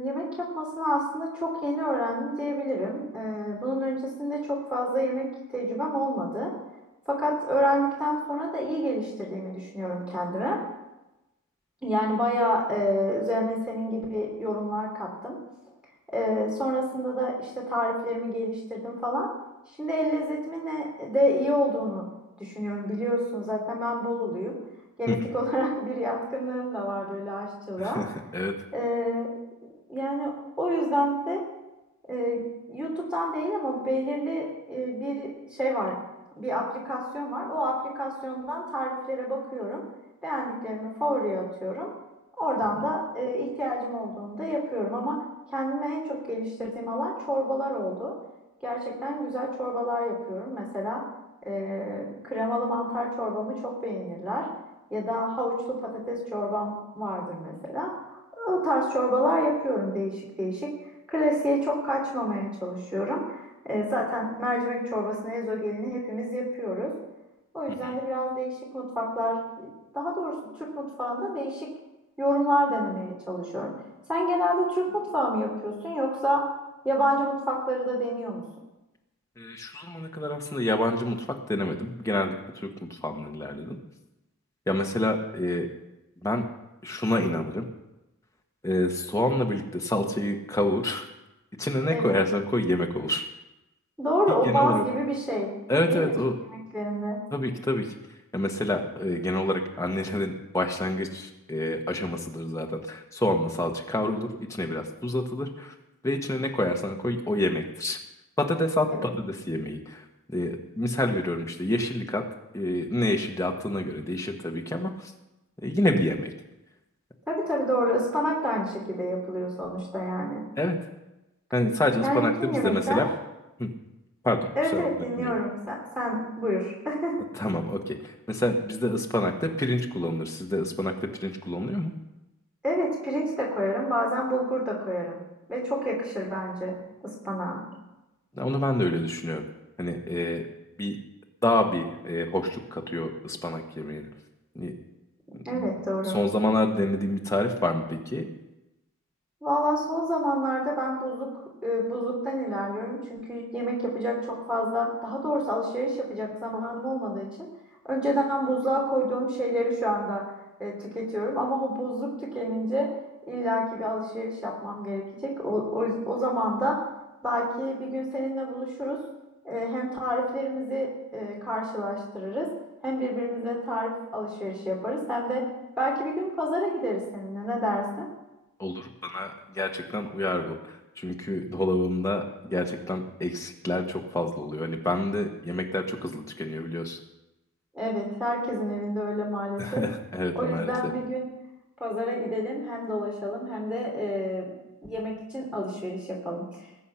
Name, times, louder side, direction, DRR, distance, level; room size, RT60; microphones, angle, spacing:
voice 1, 0.0-6.5 7.1-10.6 11.8-15.4 16.1-19.3 19.8-22.1 22.4-24.6 25.0-28.0 28.7-29.3 29.9-31.4 32.1-35.9 36.4-39.8 40.2-41.9 42.4-45.2 45.5-48.1 48.6-51.0 51.4-54.4 54.9-57.9 58.4-60.7 61.1-66.9 67.5-69.4 69.6-71.7 72.2-73.7 74.1-76.4 76.8-78.4 91.9-92.2 94.0-95.5 95.9-96.1 96.7-97.2 108.9-109.1 117.3-120.4 122.0-123.0 124.6-127.2 132.6-135.2 135.5-136.7 137.0-137.6 145.4-146.2 149.4-151.3 151.6-157.5 157.8-160.2 160.6-162.9 163.3-166.8 167.2-169.0 169.4-172.5 172.8-175.5 175.8-178.1 187.7-189.8 190.3-191.3 191.8-194.5 194.9-196.4, equal, 5° right, -2 dB, 2.9 m, -28 dB
voice 2, 27.8-28.1 28.3-28.5 67.8-68.0 79.4-83.8 84.7-85.7 86.2-86.4 86.8-87.6 88.6-91.1 91.6-93.2 94.4-94.8 95.7-96.4 97.3-97.9 98.3-105.7 106.0-108.0 108.4-112.2 112.5-115.1 115.6-116.3 120.6-120.8 121.5-123.1 123.6-123.7 124.2-124.9 125.2-125.3 127.3-131.9 138.3-139.4 139.8-140.4 140.8-141.0 141.4-144.1 144.5-144.7 145.3-145.7 146.0-148.3 178.6-187.0 189.6-190.9, left 1 dB, 15° left, 2 dB, 1.2 m, -28 dB
20.5 x 7.4 x 5.7 m, 0.98 s
head